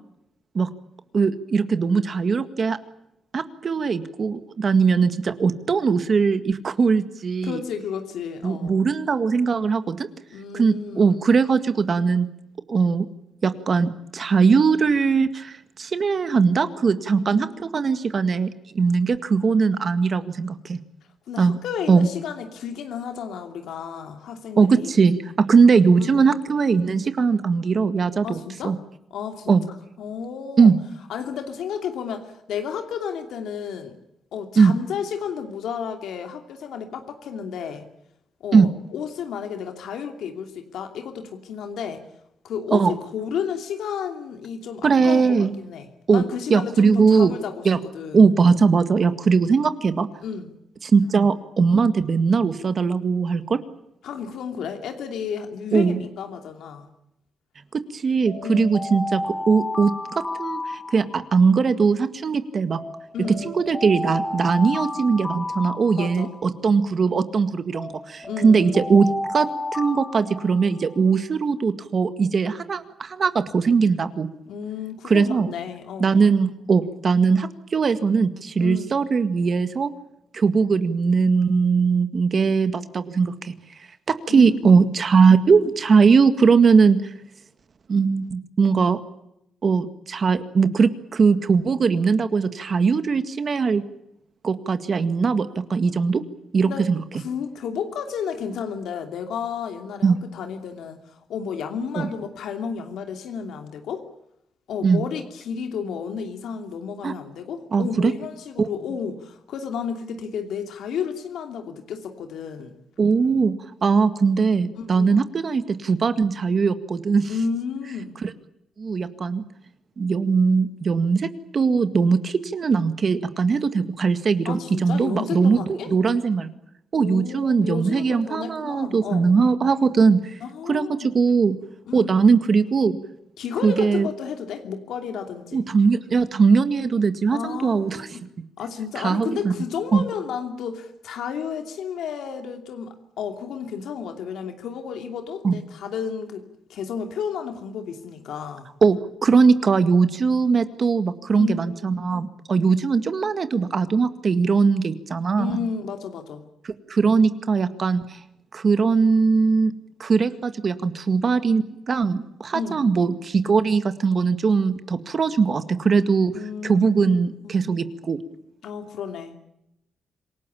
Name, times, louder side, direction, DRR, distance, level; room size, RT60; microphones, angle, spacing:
voice 1, 1.1-2.8 3.3-7.6 8.4-10.1 10.5-12.3 12.7-13.1 13.4-20.8 21.4-21.6 21.9-22.1 24.6-28.4 28.6-28.8 29.5-29.6 30.6-30.8 34.6-34.8 38.5-38.7 42.7-42.9 44.8-45.5 46.1-46.2 46.5-47.3 47.7-47.8 48.1-50.1 50.8-53.6 55.7-56.0 57.7-62.8 63.4-74.3 75.1-75.5 76.0-79.9 80.3-83.5 84.1-87.1 87.9-89.0 89.6-93.8 94.4-96.2 96.5-97.0 100.0-100.2 102.0-102.1 104.8-105.1 107.0-107.1 107.7-108.1 108.6-108.7 113.0-113.5 113.8-117.3 118.2-118.3 118.8-119.4 120.0-126.5 126.9-130.2 130.7-131.6 131.9-133.0 133.6-134.1 135.5-138.2 139.0-139.5 139.9-140.0 145.4-145.6 148.8-155.6 156.6-158.2 158.5-159.7 160.0-166.4 166.6-168.2, right 5 dB, 45° right, 10 dB, 1.9 m, -20 dB
voice 2, 7.4-8.8 10.3-11.1 17.2-17.4 21.3-25.1 26.0-26.2 28.2-28.8 29.1-30.7 31.1-34.0 34.3-37.9 38.4-42.1 42.4-48.3 50.2-50.6 54.0-56.9 58.4-58.7 63.1-63.5 65.9-66.4 68.3-68.7 74.5-76.2 78.6-78.9 84.3-84.8 96.6-96.9 97.1-104.0 104.7-112.8 114.8-115.1 117.2-118.1 124.4-125.9 127.0-129.3 130.4-131.2 131.9-132.2 133.4-135.6 137.3-138.2 138.6-146.4 146.7-148.7 151.4-152.0 155.4-156.5 162.5-162.8 166.3-167.2 167.4-167.6 168.6-169.4, left 7 dB, 90° left, 5 dB, 2.8 m, -32 dB
Alarm, 58.2-61.6 62.7-66.6 67.7-71.0, left 2 dB, 20° left, 5.3 m, -32 dB
27.0 x 18.5 x 8.6 m, 0.81 s
cardioid pair, 110°, 0 cm